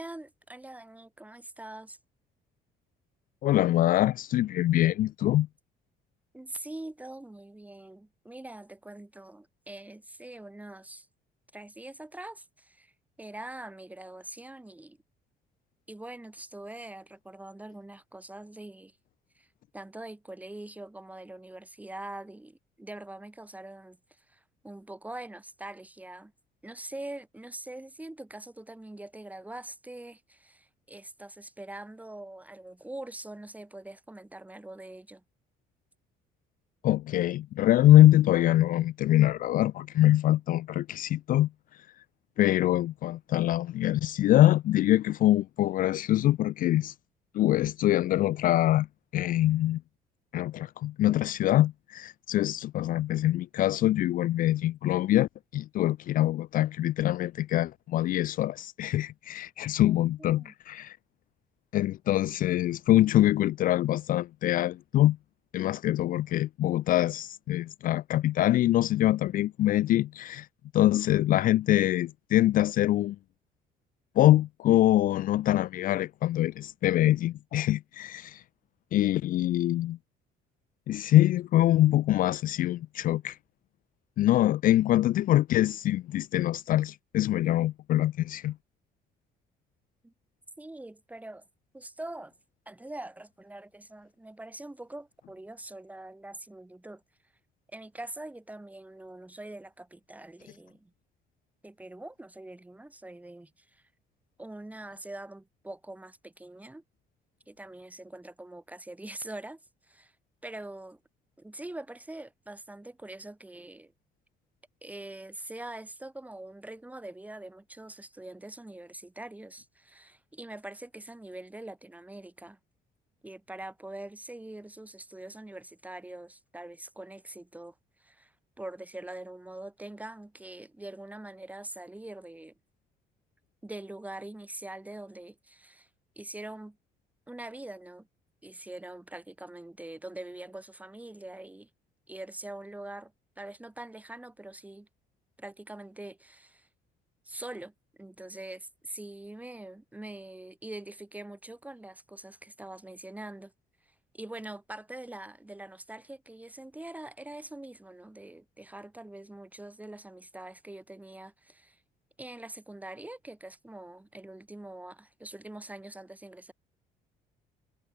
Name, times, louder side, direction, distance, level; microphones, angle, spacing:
voice 1, 0.0-2.0 6.3-11.1 11.5-12.9 13.2-15.0 15.9-19.0 19.3-19.5 19.7-26.3 26.6-35.2 59.9-60.5 90.0-90.1 90.6-91.4 91.7-92.3 92.7-97.0 97.7-100.9 101.6-103.8 104.4-106.8 107.5-110.1 110.4-111.0 111.4-113.9 114.8-122.6 123.2-127.7 128.0-132.5 133.6-135.9 136.2-136.8 137.3-138.1 138.4-141.7 142.1-144.9 145.4-146.7 147.2-147.7 148.0-153.5 153.8-161.8 162.2-166.5, right 1 dB, 10° right, 3.7 m, -44 dB
voice 2, 3.4-5.5 36.8-41.5 42.4-46.9 47.3-48.9 49.1-49.8 50.3-61.0 61.7-65.2 65.5-70.5 70.7-73.2 74.2-78.4 78.9-80.0 80.9-83.4 84.2-88.5, left 14 dB, 55° left, 0.4 m, -24 dB
cardioid pair, 110°, 17 cm